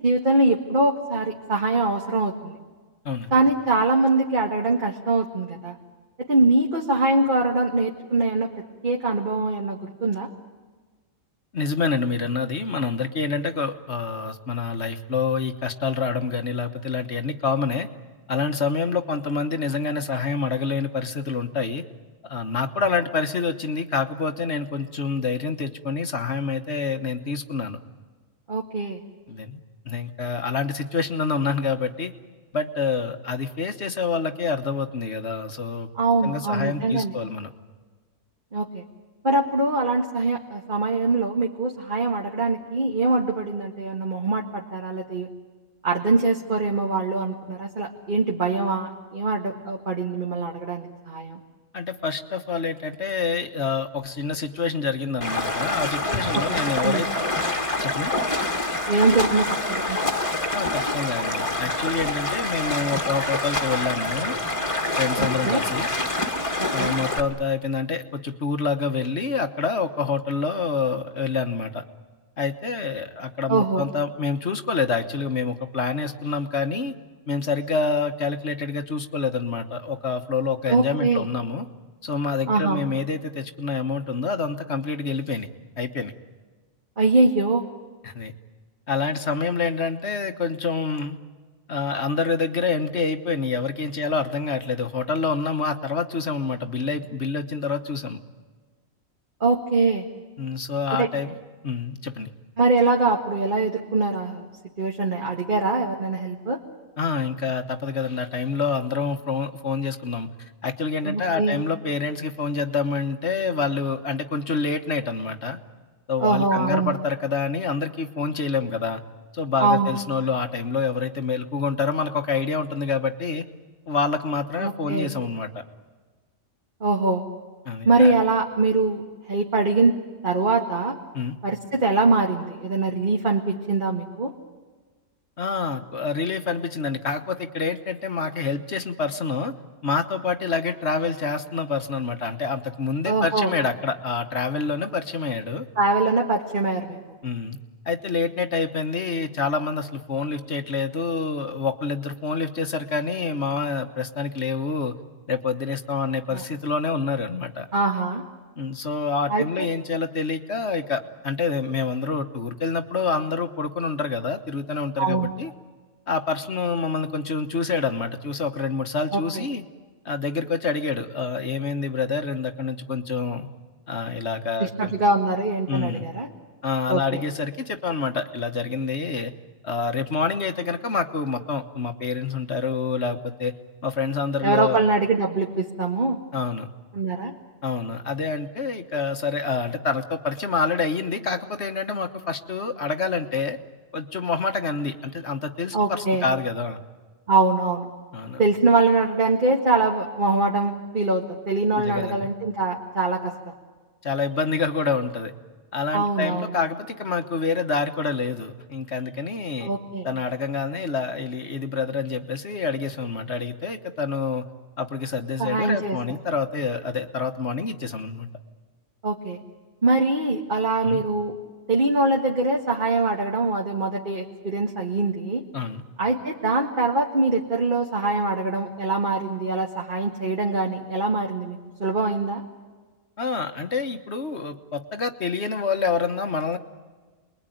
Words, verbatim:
జీవితంలో ఎప్పుడో ఒకసారి సహాయం అవసరం అవుతుంది. అవునండి. కానీ చాలా మందికి అడగడం కష్టం అవుతుంది గదా! అయితే మీకు సహాయం కోరడం నేర్చుకున్న ఏమన్నా ప్రత్యేక అనుభవం ఏమన్నా గుర్తుందా? నిజమేనండి మీరన్నది. మనందరికీ ఏంటంటే కొ ఆహ్, మన లైఫ్‌లో ఈ కష్టాలు రావడం గాని, లేకపోతే ఇలాంటియన్నీ కామనే. అలాంటి సమయంలో కొంతమంది నిజంగానే సహాయం అడగలేని పరిస్థితులుంటాయి. ఆహ్, నాకు కూడా అలాంటి పరిస్థితొచ్చింది. కాకపోతే నేను కొంచెం ధైర్యం తెచ్చుకొని సహాయం అయితే నేను తీసుకున్నాను. ఓకే. దెన్ నేనింకా అలాంటి సిట్యుయేషన్‌లోనే ఉన్నాను గాబట్టి, బట్ అది ఫేస్ చేసే వాళ్ళకే అర్థమవుతుంది గదా! సో, అవును. ఖచ్చితంగా అవును. సహాయం నిజంగానే. తీసుకోవాలి మనం. ఓకే. మరప్పుడు అలాంటి సహయ సమయంలో మీకు సహాయం అడగడానికి ఏం అడ్డుపడిందంటే ఏమన్నా మొహమాట పడ్డారా? లేతే అర్థం చేసుకోరేమో వాళ్ళు అనుకున్నారా? అసల ఏంటి భయమా? ఏం అడ్డు ఆహ్, పడింది మిమ్మల్ని అడగడానికి సహాయం? అంటే ఫస్ట్ ఆఫ్ ఆల్ ఏంటంటే ఆహ్, ఒక చిన్న సిట్యుయేషన్ జరిగిందనమాట. ఆ సిట్యుయేషన్‌లో నేను హ్మ్. ఎవరైతే చెప్పండి? ఏం జరిగిందో చెప్పగలరా? ఆ! ఖచ్చితంగా అండి. యాక్చువల్లీ ఏంటంటే మేము ఒక హోటల్‌కి వెళ్ళాము. ఫ్రెండ్స్ అందరం ఓకే. కలిసి. ఓకే. ఆహ్, మొత్తం అంతా అయిపోయింది. అంటే కొంచెం టూర్‌లాగా వెళ్ళి అక్కడ ఒక హోటల్‌లో వెళ్ళాననమాట. అయితే అక్కడ మొత్తం ఓహో! అంతా మేము చూసుకోలేదు యాక్చువల్‌గా మేము ఒక ప్లాన్ ఏసుకున్నాం కానీ, మేము సరిగ్గా కాలిక్యులేటెడ్‌గా చూసుకోలేదనమాట. ఒక ఫ్లోలో ఒక ఓకే. ఎంజాయ్‌మెంట్‌లో ఉన్నాము. సో, మా దగ్గర ఆహా! మేము ఏదైతే తెచ్చుకున్న అమౌంట్ ఉందో అదంతా కంప్లీట్‌గా ఎళ్ళిపోయినాయి. అయిపోయినాయి. అయ్యయ్యో! అది. అలాంటి సమయంలో ఏంటంటే కొంచెం ఆహ్, అందరి దగ్గర ఎంప్టీ అయిపోయినియి. ఎవరికేం చేయాలో అర్థం గాట్లేదు. హోటల్‌లో ఉన్నాము. ఆ తర్వాత చూసామనమాట. బిల్లయి బిల్లొచ్చిన తర్వాత చూసాము. ఓకే. హ్మ్. సో, ఆ అంటే టైం హ్మ్. చెప్పండి. మరి ఎలాగా అప్పుడు ఎలా ఎదుర్కున్నారు ఆ సిట్యుయేషన్‌ని? అడిగారా ఎవరినైనా హెల్ప్? ఆ! ఇంకా తప్పదు కదండీ. ఆ టైంలో అందరం ఫో ఫోను జేసుకున్నాం. యాక్చువల్‌గా ఏంటంటే, ఆ ఓకే. టైంలో పేరెంట్స్‌కి ఫోను చేద్దామంటే, వాళ్ళు అంటే కొంచెం లేట్ నైట్ అనమాట. సో, వాళ్ళు ఓహో! కంగారు అవును. పడతారు కదా! అని అందరికీ ఫోను చేయలేము కదా! సో, బాగా అవును. తెలిసినోళ్ళు ఆ టైంలో ఎవరైతే మెలకువగా ఉంటారో మనకొక ఐడియా ఉంటుంది గాబట్టి, వాళ్ళకి మాత్రమే ఫోను ఓకే. చేసామనమాట. ఓహో! అది. మరి ఆహ్, అలా మీరు హెల్ప్ అడిగిన తరువాత హ్మ్. పరిస్థితి ఎలా మారింది? ఏదైనా రిలీఫ్ అనిపిచ్చిందా మీకు? ఆ! రిలీఫ్ అనిపించిందండి. కాకపోతే ఇక్కడేంటంటే మాకు హెల్ప్ చేసిన పర్సను మాతో పాటు ఇలాగే ట్రావెల్ చేస్తున్న పర్సన్ అనమాట. అంటే అంతకు ముందే ఓహో! పరిచయమయ్యాడు అక్కడ. ఆ ట్రావెల్‌లోనే పరిచయమయ్యాడు. ట్రావెల్‌లోనే పరిచయమయ్యారు మీకు. హ్మ్. అయితే లేట్ నైట్ అయిపోయింది. చాలామంది అసలు ఫోన్ లిఫ్ట్ చేయట్లేదు. ఒకళ్ళిద్దరు ఫోన్ లిఫ్ట్ చేశారు కానీ, మావ ప్రస్తుతానికి లేవు. రేపు పొద్దున ఇస్తాం అనే ఓహ్! పరిస్థితిలోనే ఉన్నారనమాట. ఆహా! హ్మ్. సో, ఆ టైంలో అయితే ఏం చేయాలో తెలియక ఇక అంటే మేమందరూ టూర్‌కెళ్ళినప్పుడు అందరూ పడుకొని ఉంటారు గదా! తిరుగుతూనే ఉంటారు అవును. కాబట్టి ఆ పర్సను మమ్మల్ని కొంచెం చూసాడనమాట. చూసి ఒక రెండు, మూడు సార్లు ఓకే. చూసి ఆహ్, దగ్గరికొచ్చి అడిగాడు. ఆహ్, "ఏమైంది బ్రదర్ ఇందాకడి నుంచి కొంచెం ఆహ్, ఇలాగా కొం" డిస్టర్బ్డ్‌గా ఉన్నారు ఏంటని హ్మ్. అడిగారా? ఆ! అలా ఓకే. అడిగేసరికి చెప్పామనమాట. ఇలా జరిగింది. ఆహ్, రేపు మార్నింగ్ అయితే గనక మాకు మొత్తం మా పేరెంట్స్ ఉంటారు. లేకపోతే మా ఫ్రెండ్స్ అందరిలో ఎవరో ఒకళ్ళని అడిగి డబ్బులిప్పిస్తాము అవును. అన్నారా? అవును. అదే అంటే ఇక సరే ఆహ్, అంటే తనతో పరిచయం ఆల్రెడీ అయ్యింది. కాకపోతే ఏంటంటే మాకు ఫస్టు అడగాలంటే కొంచెం మొహమాటంగా ఉంది. అంటే అంత తెలిసిన ఓకే. పర్సన్ కాదు గదా! అవునవును. అవును. తెలిసిన వాళ్ళని అడగడానికే చాలా వ మొహమాటం ఫీలవుతారు. అదే తెలియనోళ్ళని గదండీ! అడగాలంటే ఇంకా చాలా కష్టం. చాలా ఇబ్బందిగా కూడా ఉంటది. అలాంటి టైంలో అవునవును. కాకపోతే ఇక మాకు వేరే దారి కూడా లేదు. ఇంక అందుకని ఓకే. తను అడగంగాల్నే ఇలా ఇది ఇది బ్రదర్ అని జెప్పేసి అడిగేసామనమాట. అడిగితే ఇక తను అప్పటికి సర్దేశాడు. సహాయం రేపు మార్నింగ్ చేశారు. తర్వాత అదే తర్వాత మార్నింగ్ ఇచ్చేసామనమాట. ఓకే. మరి అలా హ్మ్. మీరు తెలియనోళ్ళ దగ్గరే సహాయం అడగడం అదే మొదటి ఎక్స్‌పీరియన్స్ అయ్యింది. అవును. అయితే దాని తర్వాత మీరు ఇతరుల్లో సహాయం అడగడం ఎలా మారింది? అలా సహాయం చేయడం గాని ఎలా మారింది మీకు? సులభం అయిందా? ఆ! అంటే ఇప్పుడు కొత్తగా తెలియని వాళ్ళు ఎవరన్నా మనల్ని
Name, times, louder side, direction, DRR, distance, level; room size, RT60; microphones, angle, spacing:
voice 1, 0.0-2.6 3.3-5.8 6.3-8.5 8.8-10.3 28.5-29.0 35.9-37.1 38.5-38.8 39.2-45.3 45.8-51.4 56.3-56.4 56.8-57.0 58.9-60.1 65.2-65.6 66.6-67.0 73.5-73.8 80.7-81.3 82.5-82.8 87.0-87.6 99.4-100.1 100.9-101.1 102.6-104.5 104.8-106.6 111.0-111.6 116.2-117.0 119.6-119.9 124.6-125.1 126.8-127.2 127.9-130.0 130.2-131.0 131.4-134.3 143.0-143.5 145.8-147.0 156.3-156.4 157.7-158.2 159.3-159.7 165.0-165.3 169.1-169.4 174.6-176.3 176.9-177.2 184.4-186.2 186.9-187.3 195.7-196.3 197.3-197.9 198.4-203.3 205.9-206.5 209.6-210.1 215.4-216.2 219.0-219.4 219.8-221.3 221.7-225.4 226.0-232.4, right 3 dB, 35° right, 0 dB, 1.9 m, -23 dB
voice 2, 11.5-17.9 18.3-21.8 22.3-27.8 29.3-29.6 29.8-32.1 32.5-35.9 36.2-37.5 51.7-57.2 57.8-58.1 60.5-64.3 65.0-65.9 66.7-71.8 72.4-76.9 77.3-81.7 82.0-85.5 85.8-86.1 88.0-88.3 88.9-91.2 91.7-98.2 100.4-101.4 101.6-102.3 107.0-115.6 116.1-119.0 119.3-123.5 123.9-125.5 127.6-128.1 131.1-131.4 135.4-139.5 139.8-145.6 147.2-147.6 147.8-154.9 155.3-157.7 158.6-165.5 166.1-169.6 170.0-173.5 173.9-174.9 175.7-176.1 176.6-179.3 179.6-183.5 183.8-184.8 186.3-186.7 187.6-193.6 193.9-196.8 198.1-198.4 201.8-202.3 204.0-205.3 205.7-209.7 210.0-214.4 214.8-218.3 220.8-221.0 225.5-225.8 233.2-236.6, left 5 dB, 55° left, 8 dB, 1.5 m, -27 dB
Stream, 55.2-67.2, left 2 dB, 25° left, 1.7 m, -26 dB
28.5 x 21.5 x 9.3 m, 1.4 s
omnidirectional pair, 1.4 m